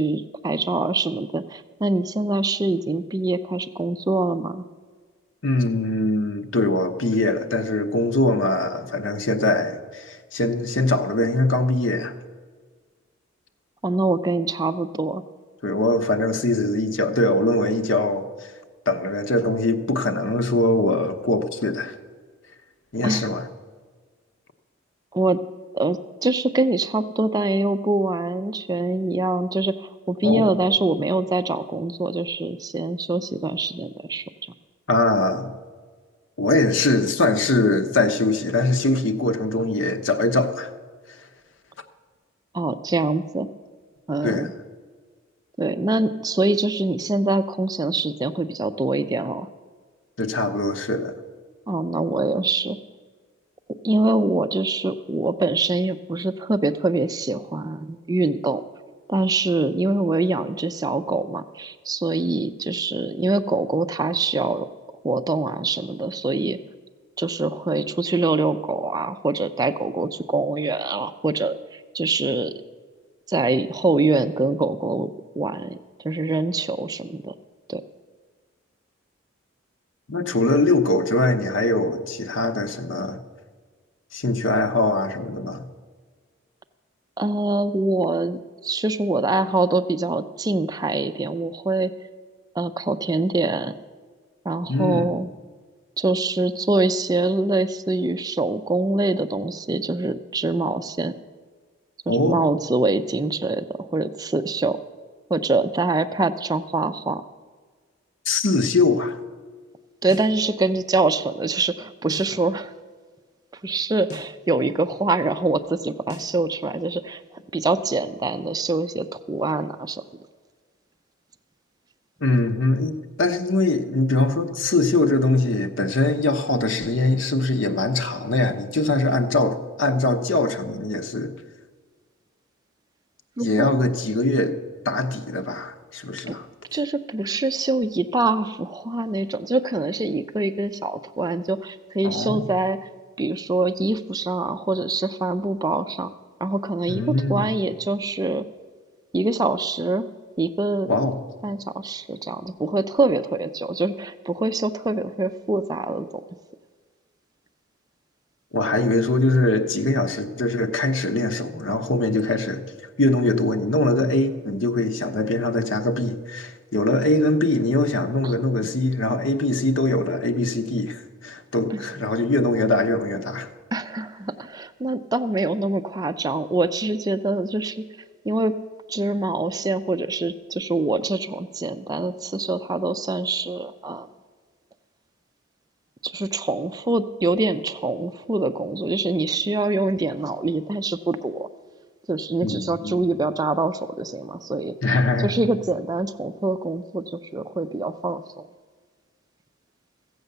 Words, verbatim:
拍照啊什么的。那你现在是已经毕业开始工作了吗？嗯，对，我毕业了，但是工作嘛，反正现在先先找着呗，因为刚毕业。哦，那我跟你差不多。对，我反正 thesis 一交，对啊，我论文一交，等着呗，这东西不可能说我过不去的。你也是吗？我呃，就是跟你差不多，但也又不完全一样。就是我毕业了，但哦，是我没有再找工作，就是先休息一段时间再说这样。啊，我也是算是在休息，但是休息过程中也找一找吧。哦，这样子。嗯，对，对，那所以就是你现在空闲的时间会比较多一点哦。这差不多是的。哦，那我也是，因为我就是我本身也不是特别特别喜欢运动，但是因为我有养一只小狗嘛，所以就是因为狗狗它需要活动啊什么的，所以就是会出去遛遛狗啊，或者带狗狗去公园啊，或者就是在后院跟狗狗玩，就是扔球什么的。对。那除了遛狗之外，你还有其他的什么兴趣爱好啊什么的吗？呃，我其实我的爱好都比较静态一点，我会呃烤甜点，然嗯，后就是做一些类似于手工类的东西，就是织毛线，就是帽哦，子、围巾之类的，或者刺绣，或者在 iPad 上画画。刺绣啊，对，但是是跟着教程的，就是不是说不是有一个画，然后我自己把它绣出来，就是比较简单的绣一些图案啊什么的。嗯嗯，但是因为你比方说刺绣这东西本身要耗的时间是不是也蛮长的呀？你就算是按照按照教程，你也是也要个几个月打底的吧？是不是啊？就是不是绣一大幅画那种，就可能是一个一个小图案，就可以绣哦，在比如说衣服上啊，或者是帆布包上，然后可能一个图案嗯，也就是一个小时，一个哇哦，半小时这样子，不会特别特别久，就是不会绣特别特别复杂的东西。我还以为说就是几个小时，这是开始练手，然后后面就开始越弄越多。你弄了个 A，你就会想在边上再加个 B，有了 A 跟 B，你又想弄个弄个 C，然后 A、B、C 都有了，A、B、C、D 都，然后就越弄越大，越弄越大。那倒没有那么夸张，我只是觉得就是因为织毛线或者是就是我这种简单的刺绣，它都算是呃，就是重复有点重复的工作，就是你需要用一点脑力，但是不多，就是你只需要注意不要扎到手就行嘛，所以就是一个简单重复的工作，就是会比较放松。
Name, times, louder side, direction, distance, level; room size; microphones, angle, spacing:
voice 1, 0.0-4.6 13.8-15.2 23.0-23.2 25.1-25.4 25.7-34.5 42.5-43.5 44.1-44.5 45.6-49.5 51.7-52.8 53.8-58.6 59.1-64.7 65.0-66.6 67.2-72.5 73.3-75.8 76.0-77.3 77.7-77.8 87.2-91.9 92.5-93.7 94.5-95.3 96.0-101.1 102.1-104.8 105.3-107.2 110.0-112.7 113.6-117.2 117.5-120.0 133.4-133.7 136.3-136.4 136.7-142.9 143.2-146.1 146.4-148.4 149.1-150.1 150.4-150.9 151.4-156.1 168.2-168.3 171.7-171.8 173.7-177.8 178.2-178.5 178.9-184.1 186.0-191.5 192.1-194.7 195.2-198.2, right 2 dB, 20° right, 0.4 m, -24 dB
voice 2, 5.4-12.1 15.6-18.5 18.9-21.9 22.9-23.4 30.2-30.4 34.9-35.5 36.4-40.7 44.2-44.5 50.2-51.1 80.1-83.2 84.1-85.7 94.7-95.1 102.1-102.4 108.3-109.2 122.2-131.3 133.4-134.6 134.8-136.5 142.0-142.5 146.9-147.5 150.9-151.2 158.5-162.6 163.0-173.5 192.4-192.9 194.8-195.4, left 2 dB, 65° left, 0.9 m, -22 dB
sound 1, 110.1-110.4 112.1-112.4 114.1-114.4 116.1-116.4, left 2 dB, 35° left, 0.7 m, -39 dB
15.0 x 8.0 x 6.7 m
head